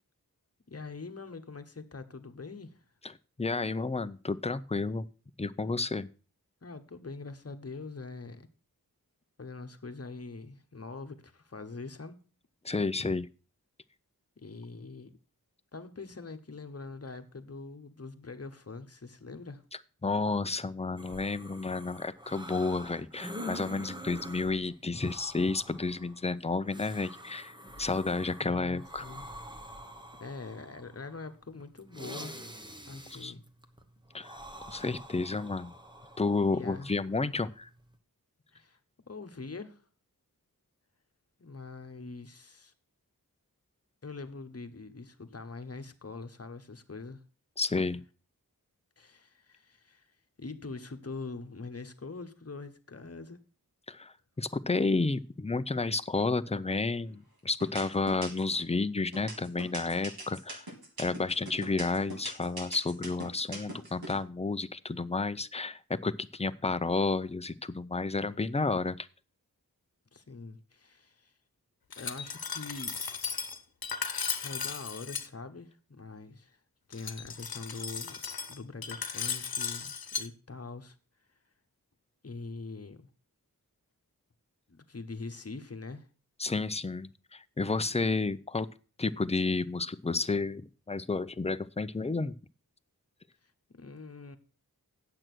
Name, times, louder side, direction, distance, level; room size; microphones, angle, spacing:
voice 1, 0.7-2.8 6.6-8.5 9.4-12.2 14.4-15.2 15.7-19.6 28.4-29.2 30.2-32.4 32.9-33.4 36.5-36.9 38.5-38.8 39.1-39.8 41.4-42.7 44.0-47.2 49.0-50.1 50.4-53.4 70.1-71.3 72.0-73.0 74.4-76.6 76.9-78.2 78.5-80.9 82.2-83.1 84.7-86.1 93.7-94.4, left 3 dB, 40° left, 1.2 m, -43 dB
voice 2, 3.4-5.1 5.4-6.1 12.6-13.3 20.0-29.1 33.1-33.3 34.1-34.4 34.7-35.7 36.2-37.7 47.6-48.0 53.9-60.7 61.0-69.1 86.4-88.7 89.0-92.3, left 3 dB, 20° left, 0.6 m, -31 dB
sound 1, 21.0-38.0, equal, 10° right, 1.2 m, -47 dB
sound 2, 56.7-57.1 57.6-58.6 59.1-64.1, right 2 dB, 85° right, 3.3 m, -41 dB
Glass, 71.9-75.3 76.9-80.3, left 6 dB, 80° left, 1.0 m, -36 dB
8.9 x 7.7 x 6.1 m
wide cardioid pair, 65°, 36 cm